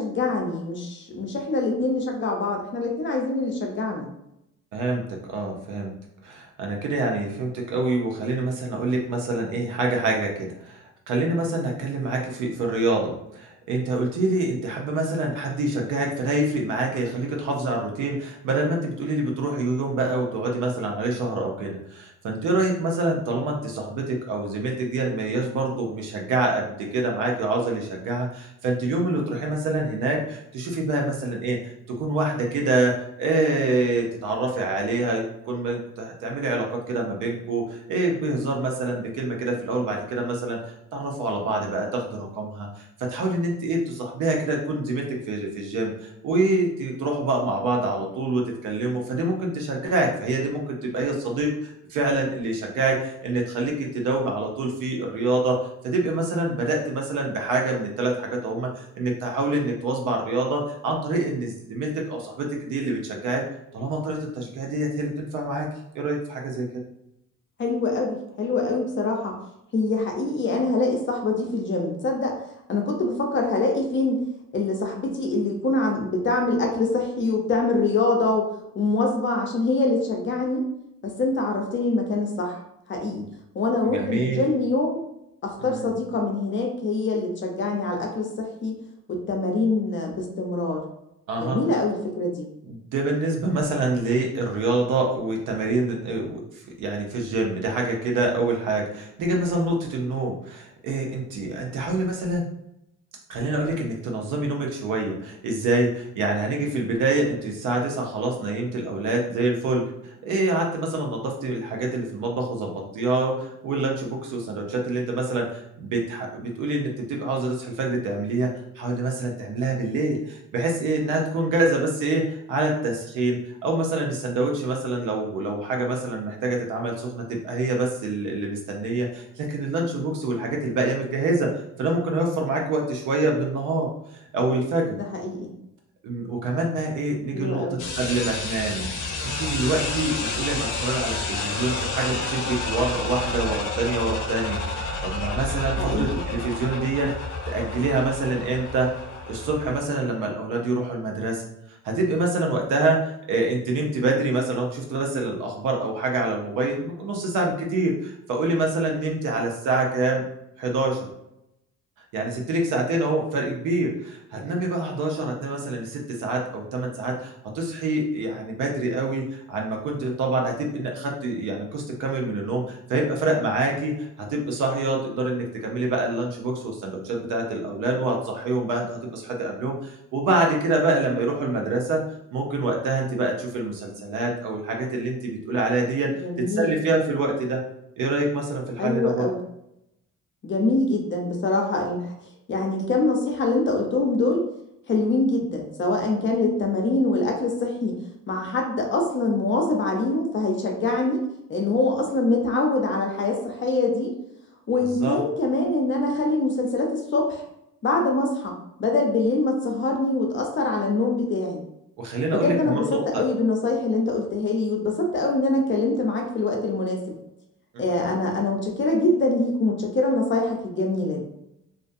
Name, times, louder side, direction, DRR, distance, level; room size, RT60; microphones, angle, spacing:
voice 1, 0.0-4.1 67.6-69.4 69.7-72.4 72.7-74.2 74.5-78.5 78.8-80.6 81.0-82.6 82.9-83.3 83.5-85.0 85.4-88.8 89.1-90.8 91.4-92.5 135.0-135.5 137.3-137.8 145.8-146.2 186.2-186.8 188.8-189.4 190.4-192.0 192.5-194.4 194.9-198.0 198.3-201.2 201.5-204.2 204.7-207.4 207.8-211.6 212.3-217.0 217.8-221.2, left 2 dB, 40° left, 3 dB, 0.6 m, -24 dB
voice 2, 4.7-5.9 6.2-40.6 40.9-63.4 63.7-65.7 65.9-66.8 83.8-84.4 85.6-85.9 91.3-91.6 92.7-96.4 96.8-102.5 103.3-118.5 118.8-135.0 136.0-147.1 147.5-148.9 149.3-160.2 160.6-161.1 162.1-182.0 182.3-186.1 186.4-187.6 188.0-189.3 204.8-205.2 212.0-213.2 217.7-217.8, right 2 dB, 90° right, 1 dB, 0.6 m, -26 dB
sound 1, 137.8-149.8, left 2 dB, 80° left, 0.5 m, -30 dB
2.4 x 2.2 x 2.5 m, 0.81 s
cardioid pair, 90°, 30 cm